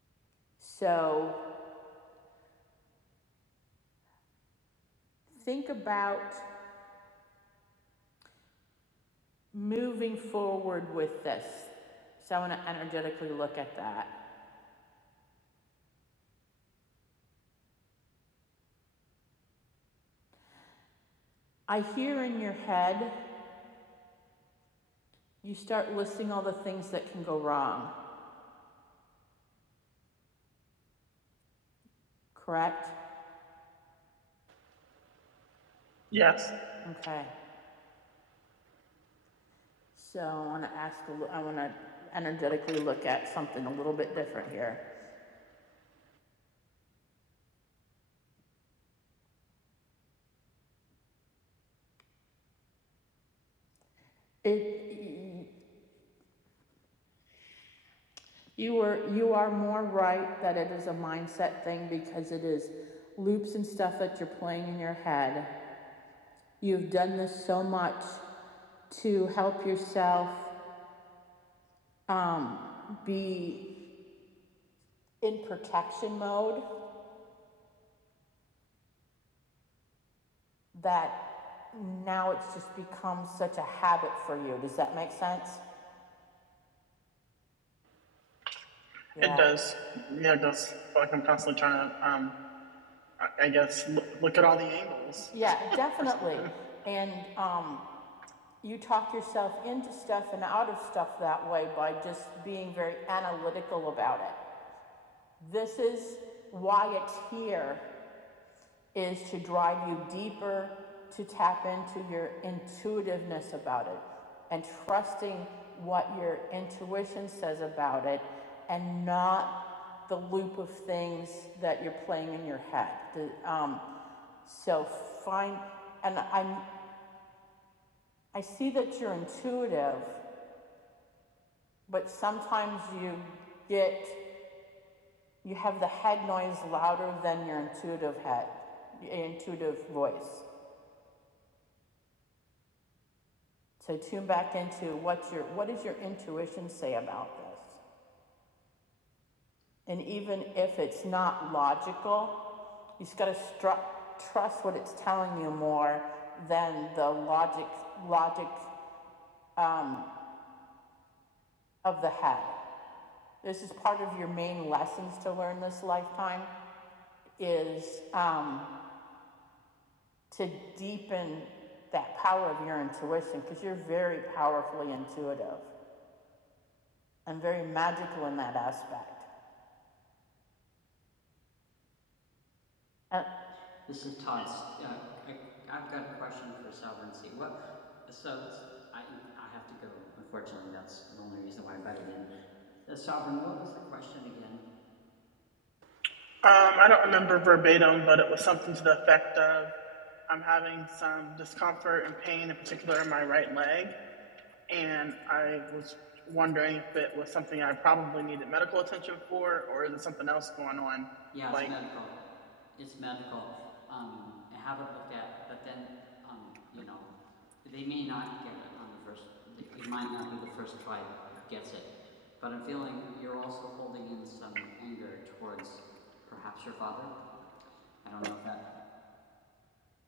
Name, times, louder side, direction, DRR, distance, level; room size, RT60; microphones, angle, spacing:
voice 1, 0.6-1.3 5.4-6.4 9.5-11.4 12.3-14.1 20.5-20.6 21.7-23.2 25.4-27.9 32.5-32.9 36.8-37.3 40.0-41.7 42.0-44.8 54.4-55.5 57.4-57.7 58.6-62.6 63.2-65.5 66.6-68.2 68.9-70.4 72.1-72.6 72.9-73.6 75.2-76.6 80.7-81.1 81.7-85.6 89.2-89.5 95.3-96.4 96.8-97.8 98.6-104.3 105.4-106.0 106.5-107.9 108.9-110.7 111.1-114.0 114.5-115.5 115.7-118.2 118.7-119.5 120.1-123.8 124.5-125.6 126.0-126.6 128.3-130.1 131.9-133.4 133.7-134.0 135.4-138.5 139.0-140.2 143.8-147.6 149.9-152.3 153.0-153.8 154.2-156.0 156.4-157.7 158.0-158.5 159.6-160.1 161.8-162.6 163.4-166.5 167.4-168.7 170.3-171.5 171.9-175.6 177.3-179.0 183.1-183.3, left 2 dB, 15° left, 7 dB, 0.5 m, -33 dB
voice 2, 36.1-36.5 88.5-88.6 88.9-89.7 90.1-92.3 93.2-95.3 96.3-96.5 196.4-199.7 200.3-203.9 204.7-205.9 206.3-211.1 211.5-211.7 219.8-219.9 228.2-228.3, right 6 dB, 80° right, 14 dB, 0.4 m, -26 dB
voice 3, 183.9-185.4 185.7-187.7 188.1-188.6 188.9-192.5 192.9-194.6 211.3-212.1 212.8-215.9 216.2-217.0 217.6-221.8 222.4-225.8 226.3-227.1 228.0-228.8, left 2 dB, 80° left, 1 dB, 1.6 m, -42 dB
20.0 x 8.2 x 4.4 m, 2.6 s
head